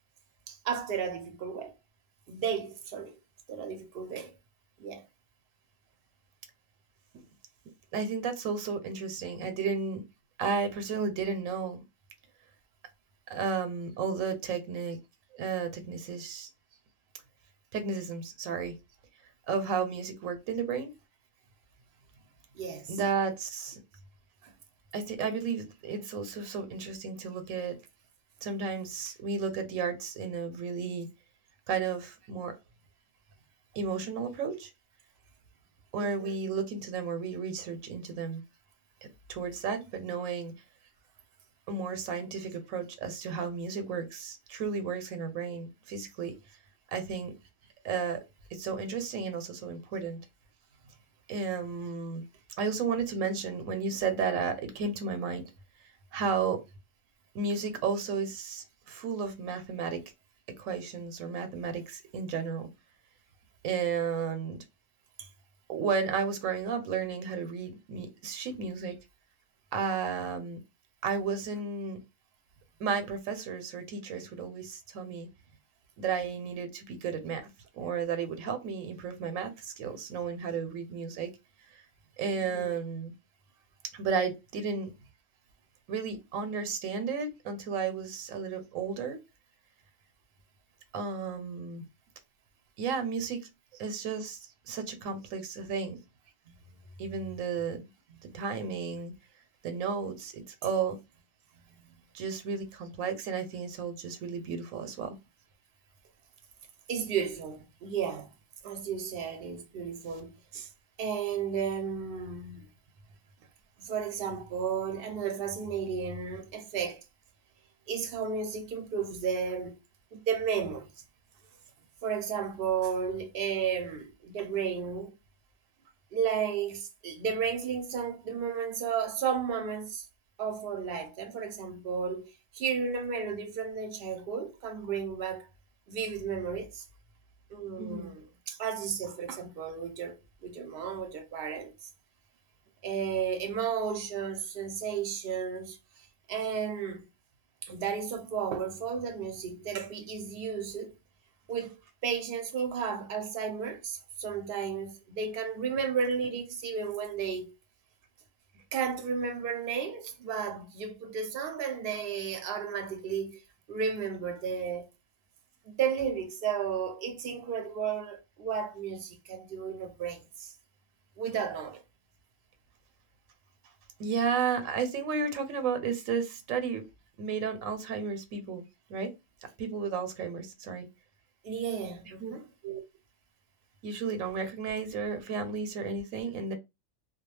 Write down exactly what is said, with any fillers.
after a difficult way. Day, sorry, after a difficult day. Yeah. I think that's also interesting. I didn't, I personally didn't know um, all the technic, uh, technicis, technicisms, sorry, of how music worked in the brain. Yes. That's, I think, I believe it's also so interesting to look at. Sometimes we look at the arts in a really kind of more emotional approach, or Mm-hmm. we look into them or we research into them towards that, but knowing a more scientific approach as to how music works truly works in our brain physically, I think uh, it's so interesting and also so important. um, I also wanted to mention when you said that, uh, it came to my mind how music also is full of mathematic equations or mathematics in general. And when I was growing up learning how to read mu- sheet music, um, I wasn't, my professors or teachers would always tell me that I needed to be good at math or that it would help me improve my math skills, knowing how to read music. Mm-hmm. And but I didn't really understand it until I was a little older. Um, yeah, music is just such a complex thing. Even the the timing, the notes, it's all just really complex, and I think it's all just really beautiful as well. It's beautiful. Yeah, as you said, it's beautiful. And um, for example, another fascinating effect is how music improves the the memory. For example, um, the brain likes the brain links some the moments of some moments of our lifetime. For example, hearing a melody from the childhood can bring back vivid memories. Hmm. Mm, as you said, for example, with your with your mom, with your parents, uh, emotions, sensations, and that is so powerful that music therapy is used with patients who have Alzheimer's. Sometimes they can remember lyrics even when they can't remember names, but you put the song and they automatically remember the the lyrics. So it's incredible what music can do in our brains without knowing. Yeah, I think what you're talking about is this study made on Alzheimer's people, right? Uh, People with Alzheimer's, sorry. Yeah. Mhm. Usually don't recognize their families or anything, and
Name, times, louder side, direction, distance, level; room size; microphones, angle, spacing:
voice 1, 0.5-1.7 2.3-3.2 3.5-4.3 4.8-5.0 22.5-23.2 24.4-24.5 36.0-36.4 65.2-65.3 82.3-82.7 96.5-96.6 98.1-98.8 101.5-102.0 106.9-108.3 108.6-110.7 111.0-112.7 113.8-117.0 117.9-119.8 120.1-120.9 122.0-125.1 126.1-130.1 130.4-135.5 135.9-136.8 137.5-141.9 142.8-147.1 147.6-150.9 151.5-157.6 158.7-163.4 163.7-164.9 165.6-170.5 171.2-171.8 181.4-182.5, right 7 dB, 55° right, 0.7 m, -33 dB
voice 2, 7.9-10.0 10.4-11.8 13.3-15.0 15.3-16.5 17.7-18.7 19.5-20.9 22.9-23.8 24.9-27.8 28.4-31.1 31.7-32.5 33.7-34.7 35.9-38.4 39.3-40.5 41.7-46.3 46.9-47.3 47.8-48.2 48.5-50.2 51.3-52.2 52.6-55.4 56.1-56.6 57.3-60.0 60.6-62.7 63.6-64.6 65.7-68.9 69.7-70.6 71.0-72.0 72.8-75.3 76.0-77.5 77.7-81.3 82.2-83.2 83.9-84.9 85.9-89.2 90.9-91.8 92.8-93.4 93.8-94.4 94.7-96.0 97.0-97.9 98.2-99.1 99.6-101.0 102.1-105.2 137.8-138.1 174.0-176.8 177.2-178.6 178.9-179.1 179.6-180.9 182.2-182.3 182.6-182.8 183.8-186.5, right 5 dB, 85° right, 1.0 m, -33 dB
2.3 x 2.2 x 3.1 m
omnidirectional pair, 1.4 m